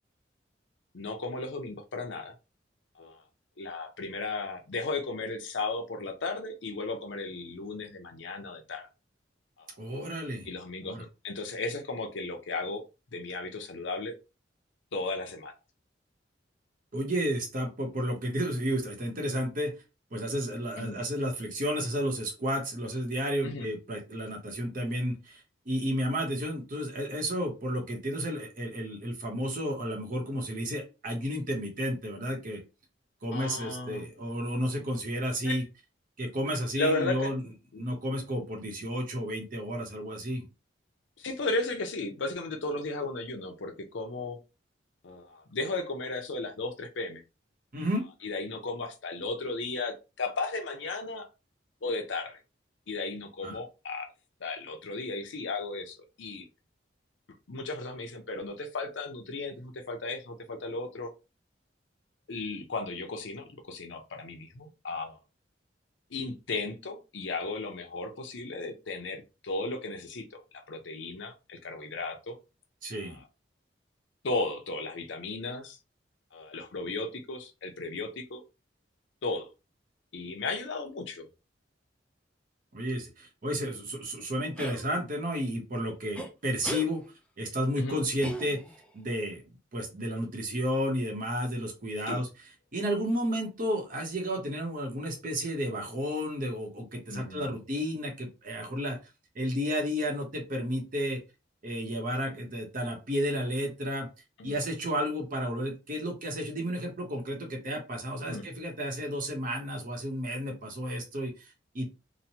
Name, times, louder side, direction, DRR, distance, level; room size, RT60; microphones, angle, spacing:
voice 1, 0.9-2.3 3.0-3.2 3.6-8.9 9.6-9.7 10.5-12.8 13.1-14.1 14.9-15.5 20.8-21.0 23.4-23.7 33.3-34.1 35.4-35.6 36.8-37.3 37.7-37.8 41.2-44.4 45.0-47.2 48.2-51.3 51.8-52.4 52.9-54.1 54.4-56.4 57.5-61.1 62.3-65.2 66.1-72.4 72.9-73.2 74.2-75.8 76.3-78.4 79.2-79.5 80.1-81.3 87.8-88.0 92.1-92.2 97.1-97.6 104.4-104.6 108.3-108.4, left 3 dB, 80° left, 5 dB, 0.6 m, -35 dB
voice 2, 9.8-10.5 10.8-11.0 16.9-19.7 20.1-25.4 25.7-32.6 33.2-35.6 36.2-37.4 37.8-40.5 47.7-48.1 53.4-53.6 72.8-73.2 82.7-87.0 87.4-88.6 88.9-89.5 89.7-92.3 92.7-99.0 99.3-101.2 101.6-104.1 104.4-111.9, equal, 50° right, 2 dB, 0.9 m, -32 dB
sound 1, 84.6-84.8 86.2-86.3 86.6-86.9 88.2-88.9, equal, 5° left, 0.3 m, -37 dB
3.0 x 2.1 x 2.8 m, 0.29 s
head